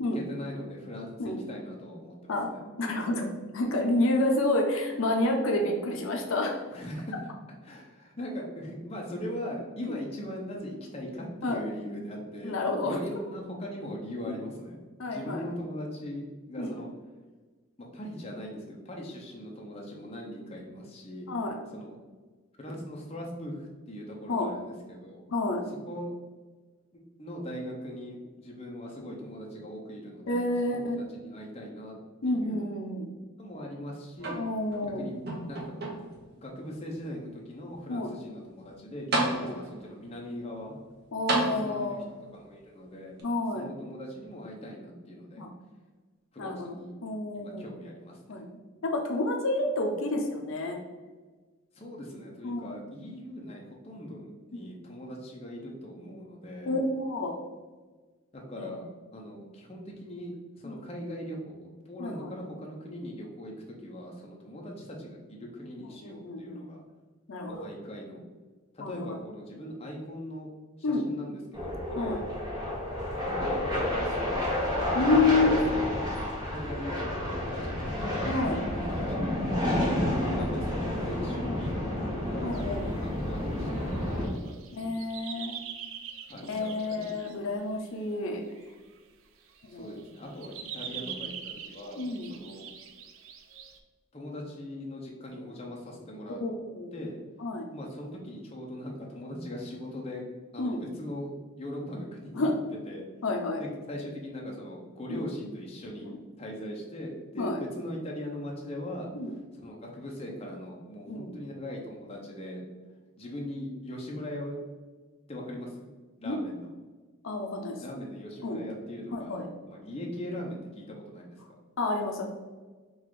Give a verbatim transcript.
行けてないので、フランス行きたいなと思ってますね。あ、なるほど。なんか理由がすごいマニアックでびっくりしました。なんかまあそれは今一番なぜ行きたいかっていう理由であって、なるほど。いろんな他にも理由はありますね。はいはい、自分の友達がその、うん、まあ、パリじゃないんですけど、パリ出身の友達も何人かいますし、はい、そのフランスのストラスブーフっていうところがあるんですけど、はい、そこの大学に自分はすごい友達が多くいるので、えー、その人たちに会いたいなっていうのもありますし、うんうん、逆になんか学部生時代の時のフランス人の友達で、結構そっちの南側の人とかもいるので、その友達にも会いたいなっていうので、フランスに今興味ありますね。やっぱ友達いるって大きいですよね。そうですね。というか、イーユー 内ほとんどに友達がいると思うので、だからあの基本的にその海外旅行、ポーランドから他の国に旅行行くときは、その友達たちがいる国にしようっていうのが、まあ、毎回の、例えばこの自分のアイコンの写真なんですけど、これ、の実家にお邪魔させてもらって、はい、まあその時にちょうどなんか友達が仕事であの別のヨーロッパの国に行ってて、はいはい、で最終的になんかそのご両親と一緒に滞在して、で、はい、別のイタリアの町では、うん、その学部生からのもう本当に長い友達で、自分に吉村屋ってわかります？ラーメンの。あ、わかんないです。ラーメンの吉村屋っていうのが、うん、はいはい、まあ、家系ラーメンって聞いたことないですか？あ、あります。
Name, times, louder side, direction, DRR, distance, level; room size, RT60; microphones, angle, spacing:
voice 1, 0.1-2.6 6.7-7.1 7.6-14.8 15.0-16.9 17.8-21.3 21.7-22.0 22.6-25.3 25.7-26.1 26.9-31.9 32.2-32.7 33.4-34.4 34.8-35.7 36.4-40.8 41.4-42.0 42.3-43.2 43.5-45.4 46.3-46.9 47.3-48.4 51.7-56.7 58.3-58.9 59.1-66.8 67.5-68.2 68.7-70.5 70.8-72.2 73.2-74.8 75.3-76.1 76.5-79.8 80.2-85.0 86.3-87.2 89.7-92.7 94.1-96.4 96.9-97.2 97.7-100.2 100.5-102.6 102.8-103.1 103.6-106.1 106.4-109.1 109.6-112.6 113.2-114.6 115.3-115.9 116.2-116.7 117.8-121.4, left 1 dB, 30° left, -1 dB, 0.6 m, -40 dB
voice 2, 2.8-6.5 9.8-10.0 11.4-11.6 12.4-13.0 15.0-15.5 16.6-16.7 21.3-21.6 24.3-24.5 25.3-25.6 30.3-31.0 32.2-33.1 34.3-35.1 37.9-38.1 39.4-39.6 41.1-42.1 43.2-43.6 45.4-45.5 46.4-46.7 47.0-47.7 48.3-50.8 52.4-52.8 54.5-54.7 56.7-57.3 58.6-58.7 59.3-59.4 60.6-60.8 62.0-62.3 66.0-66.6 67.3-67.7 68.8-69.1 70.8-71.0 72.0-72.2 74.9-75.6 78.3-78.6 80.1-80.4 81.5-81.7 82.4-83.0 84.7-85.6 86.5-88.4 89.6-89.9 91.0-91.2 92.0-92.3 96.3-96.9 97.4-97.7 100.6-100.8 102.3-102.5 103.2-103.6 105.1-105.3 106.0-106.2 107.4-107.6 109.2-109.3 111.1-111.4 116.3-116.4 117.2-117.8 118.4-118.6 119.1-119.5 121.8-122.2, left 2 dB, 65° left, 2 dB, 0.6 m, -29 dB
sound 1, 34.2-34.9 35.3-36.3 37.0-37.1 38.6-38.7 39.1-39.9 41.3-42.1 43.2-43.3, right 2 dB, 50° right, 0.9 m, -31 dB
sound 2, 71.5-84.3, left 1 dB, 20° right, 1.3 m, -30 dB
sound 3, 82.5-87.4 87.9-89.0 89.5-93.8, right 8 dB, 70° right, 0.4 m, -44 dB
3.9 x 2.5 x 4.7 m, 1.3 s
head